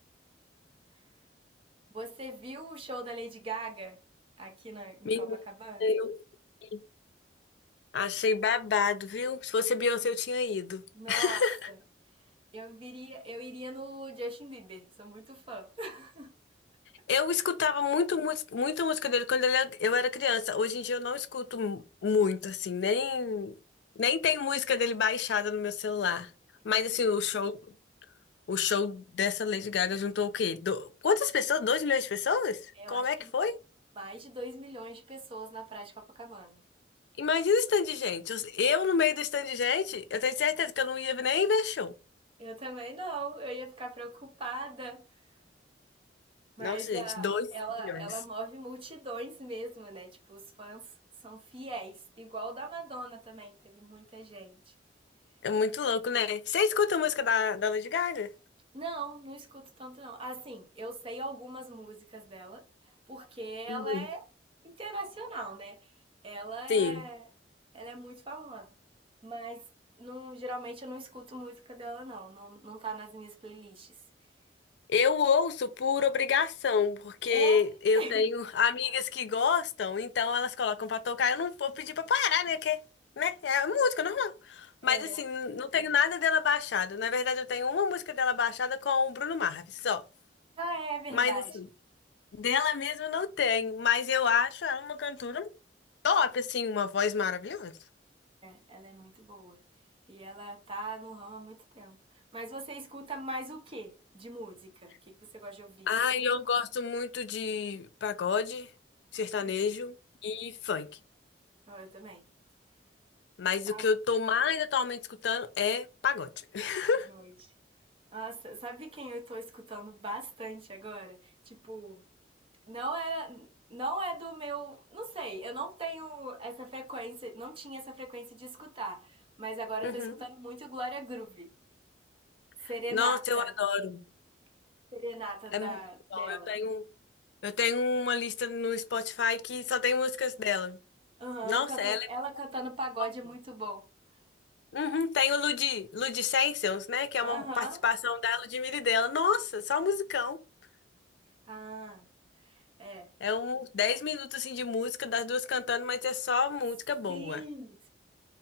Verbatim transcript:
Você viu o show da Lady Gaga aqui na, em Me- Copacabana? eu achei babado, viu? Se fosse Beyoncé, eu tinha ido. Nossa, eu viria, eu iria no Justin Bieber, sou muito fã. Eu escutava muito, mus- muita música dele quando ele era- eu era criança. Hoje em dia eu não escuto mu- muito, assim, nem, nem tem música dele baixada no meu celular. Mas assim, o show, o show dessa Lady Gaga juntou o quê? Do- Quantas pessoas? Dois milhões de pessoas? Eu Como acho é que que foi? mais de dois milhões de pessoas na praia de Copacabana. Imagina o stand de gente. Eu, eu no meio do stand de gente, eu tenho certeza que eu não ia nem ver show. Eu também não, eu ia ficar preocupada. Nossa, Mas gente, a, dois ela, ela milhões. move multidões mesmo, né? Tipo, os fãs são fiéis. Igual o da Madonna também, teve muita gente. É muito louco, né? Você escuta a música da, da Lady Gaga? Não, não escuto tanto não. Assim, eu sei algumas músicas dela, porque ela Uhum. é internacional, né? Ela Sim. é, ela é muito famosa. Mas não, geralmente eu não escuto música dela não, não, não tá nas minhas playlists. Eu ouço por obrigação, porque É, eu tenho amigas que gostam, então elas colocam pra tocar. Eu não vou pedir pra parar, né? Que, né? É música normal. Mas assim, é. não tenho nada dela baixado. Na verdade, eu tenho uma música dela baixada com o Bruno Mars, só. Ah, é Mas verdade. assim, dela mesma eu não tenho. Mas eu acho ela uma cantora top, assim, uma voz maravilhosa. É, ela é muito boa. E ela tá no ramo há muito tempo. Mas você escuta mais o que de música? O que que você gosta de ouvir? Ah, eu gosto muito de pagode, sertanejo e funk. Ah, eu também. Mas o que eu tô mais atualmente escutando é pagode. Pagode. Nossa, sabe quem eu tô escutando bastante agora? Tipo, não era. Não é do meu. Não sei, eu não tenho essa frequência. Não tinha essa frequência de escutar. Mas agora eu tô Uhum. escutando muito Glória Groove. Nossa, eu Serenata. adoro. Serenata É muito da, bom. Eu dela. tenho, eu tenho uma lista no Spotify que só tem músicas dela. Aham, Nossa, cantando- ela é. ela cantando pagode é muito bom. Uhum, tem o Lud, Lud Sessions, né? Que é uma Aham. participação da Ludmilla e dela. Nossa, só musicão. Ah, é. É uns dez minutos assim de música das duas cantando, mas é só música boa. Sim.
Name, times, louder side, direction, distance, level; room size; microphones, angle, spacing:
voice 1, 1.9-4.0 4.4-5.9 10.9-11.8 12.5-16.3 26.9-27.1 32.8-33.3 34.0-36.6 42.4-45.0 46.6-50.9 51.2-54.7 58.7-62.6 63.1-64.3 64.6-65.9 66.2-67.3 67.7-68.7 69.2-69.6 70.0-74.0 77.3-77.7 77.9-78.2 84.8-85.2 90.6-91.6 98.4-99.6 100.1-105.9 109.4-109.7 111.7-112.2 113.7-113.9 117.1-117.5 118.1-122.0 122.7-131.5 132.7-133.5 134.9-136.5 141.2-143.9 147.2-147.9 151.5-152.1 152.4-153.1 157.1-157.9, right 2 dB, 30° right, 0.7 m, -40 dB
voice 2, 5.0-5.4 5.8-6.2 6.7-6.8 7.9-10.8 11.1-11.6 17.1-23.6 24.0-26.3 26.6-27.6 28.5-32.6 32.9-33.5 37.2-41.9 46.6-47.5 47.8-48.1 55.4-58.3 63.7-64.1 66.7-67.0 74.9-82.8 83.2-90.0 91.1-91.6 92.3-95.5 96.0-97.7 105.9-108.7 109.1-109.9 110.2-110.9 113.4-117.1 129.8-130.1 132.9-134.0 135.5-135.8 136.1-136.8 137.4-140.8 141.4-142.1 144.7-150.4 153.2-157.4, left 6 dB, 75° left, 0.4 m, -29 dB
3.6 x 2.0 x 4.2 m
head